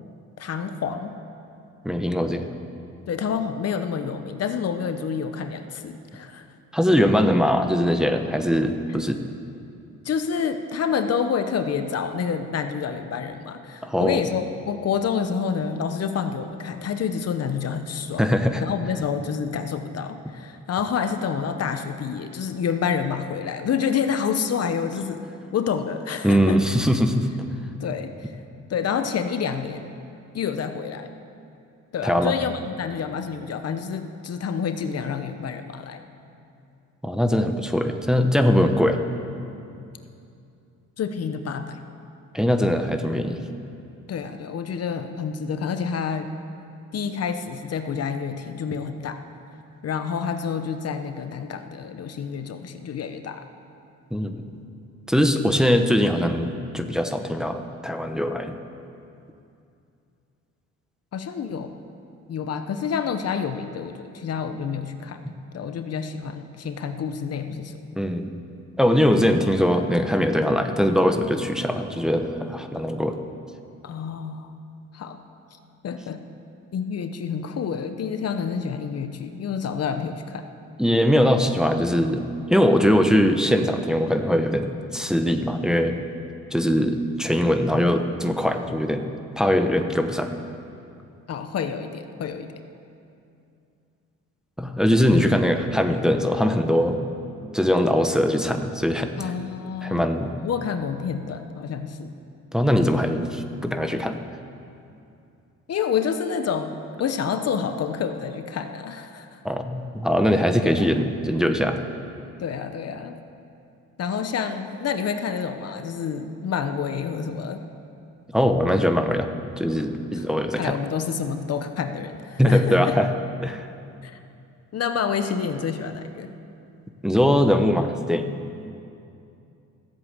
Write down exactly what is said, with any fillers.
弹簧。没听过这个。对，弹簧没有那么有名，但是罗密欧与朱丽叶我看两次。他是原班人马吗？就是那些人，还是不是？就是他们都会特别找那个男主角原班人马。Oh. 我跟你说，我国中的时候呢，老师就放给我们看，他就一直说男主角很帅，然后我们那时候就是感受不到。然后后来是等我到大学毕业，就是原班人马回来，我就觉得天哪，好帅哦！就是我懂了。嗯，对对，然后前一两年又有再回来，对，就是要么是男主角，要么是女主角，反正就是就是他们会尽量让原班人马来。哦，那真的很不错耶！这样这样会不会很贵啊？最便宜的八百。哎，那真的还挺便宜。对啊，对，我觉得很值得看，而且它第一开始是在国家音乐厅，就没有很大。然后他之后就在那个南港的流行音乐中心就越来越大了。嗯，只是我现在最近好像就比较少听到台湾就来。好像有有吧，可是像那种其他有名的，我就其他我就没有去看。对，我就比较喜欢先看故事内容是什么。嗯，哎、欸，我因为我之前听说那个汉密尔顿要来，但是不知道为什么就取消了，就觉得啊蛮难过的。哦，好。音乐剧很酷哎，第一次听到男生喜欢音乐剧，因为我找不到人陪我去看。也没有到喜欢，就是因为我觉得我去现场听，我可能会有点吃力嘛，因为就是全英文，然后又这么快，就有点怕会有点跟不上。哦，会有一点，会有一点。尤其是你去看那个汉密尔顿的时候，他们很多就是用饶舌去唱，所以还、哦、还蛮。我有看过片段，好像是。哦，那你怎么还不赶快去看？因为我就是那种我想要做好功课我再去看啊。哦，好，那你还是可以去研研究一下。对啊，对啊。然后像那你会看那种吗？就是漫威或者什么？哦，我蛮喜欢漫威的，就是一直都有在看。我们都是什么都看的人。对啊。那漫威系列你最喜欢哪一个？你说人物吗？还是电影？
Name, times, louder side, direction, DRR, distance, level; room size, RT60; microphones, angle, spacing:
voice 1, 0.4-1.1 3.1-6.5 10.0-18.3 18.6-25.2 25.5-26.6 27.8-28.1 28.7-29.9 30.3-31.1 31.9-36.0 38.6-38.7 41.0-41.8 44.1-46.3 46.9-49.2 49.8-53.4 61.1-61.7 62.3-65.2 65.5-67.8 73.8-74.5 74.9-75.2 75.8-76.2 76.7-80.5 91.3-92.5 99.2-100.1 100.4-102.1 105.7-109.4 110.6-110.8 112.4-113.2 114.0-117.6 120.2-120.3 120.5-123.0 124.0-124.2 124.7-126.3, left 6 dB, 55° left, 8 dB, 0.9 m, -28 dB
voice 2, 1.8-2.5 6.7-9.2 13.8-14.2 18.2-18.6 26.2-27.3 32.0-32.3 37.0-39.0 42.3-43.4 54.1-54.4 55.1-58.6 68.0-68.3 68.8-73.2 80.8-82.2 82.5-86.0 86.5-89.1 89.4-90.3 94.6-97.0 97.5-99.1 99.8-100.3 102.5-104.2 109.4-111.8 118.3-119.3 119.6-120.7 122.4-123.1 123.4-123.7 127.0-128.3, equal, ahead, 6 dB, 0.9 m, -21 dB
14.5 x 7.9 x 8.1 m, 2.6 s
cardioid pair, 90°, 30 cm